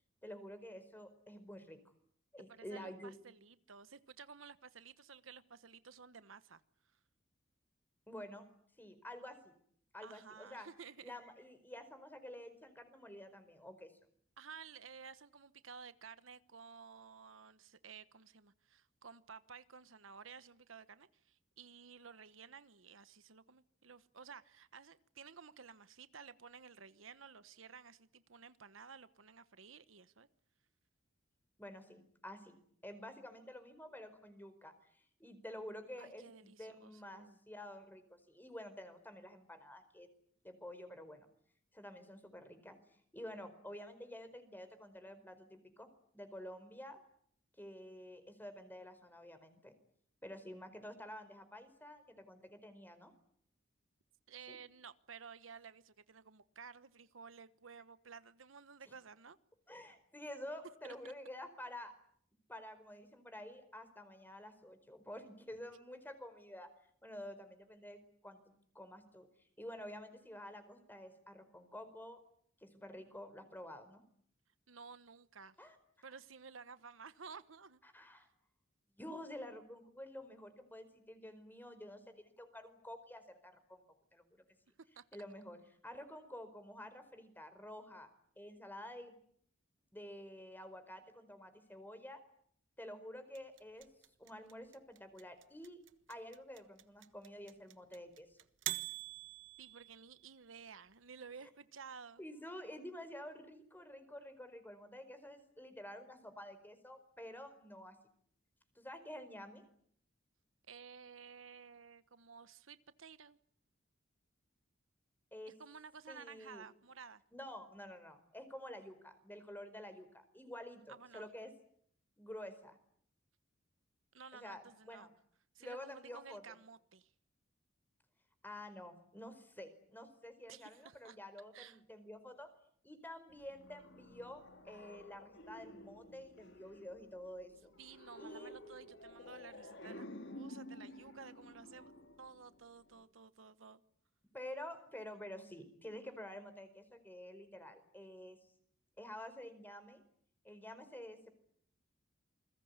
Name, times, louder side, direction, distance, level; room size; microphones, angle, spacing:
voice 1, 0.2-1.8 2.3-3.1 8.1-8.4 8.8-9.5 9.9-10.7 11.0-13.9 31.6-32.5 32.8-40.1 40.4-41.3 41.7-42.8 43.1-45.9 46.1-47.0 47.6-49.7 50.2-53.1 54.5-54.6 58.8-58.9 59.7-61.9 62.5-66.7 67.0-69.3 69.6-72.2 72.6-74.0 75.6-75.8 77.8-78.3 79.0-83.8 84.1-84.4 85.1-88.1 88.4-89.2 89.9-92.2 92.8-93.9 94.2-95.8 96.1-98.4 102.2-107.9 108.7-109.6 115.3-115.5 116.1-116.6 117.3-121.5 122.2-122.8 124.3-125.1 125.6-126.4 128.4-132.5 132.8-137.7 138.2-138.5 144.3-148.5 149.0-150.0 150.4-151.3, left 1 dB, 10° left, 4.6 m, -50 dB
voice 2, 2.5-6.6 10.0-11.2 14.4-30.3 36.0-37.4 54.3-59.4 60.8-61.1 74.7-75.6 76.0-77.8 85.0-85.1 99.6-102.2 110.7-113.4 115.6-117.2 120.9-121.2 124.1-125.1 125.5-127.1 130.5-131.2 131.5-131.8 137.8-140.1 140.3-141.9 142.2-143.8, right 5 dB, 90° right, 1.2 m, -54 dB
sound 1, 93.3-100.3, right 14 dB, 70° right, 1.4 m, -44 dB
sound 2, 133.3-143.0, left 1 dB, 65° left, 2.7 m, -53 dB
28.5 x 21.5 x 9.6 m
head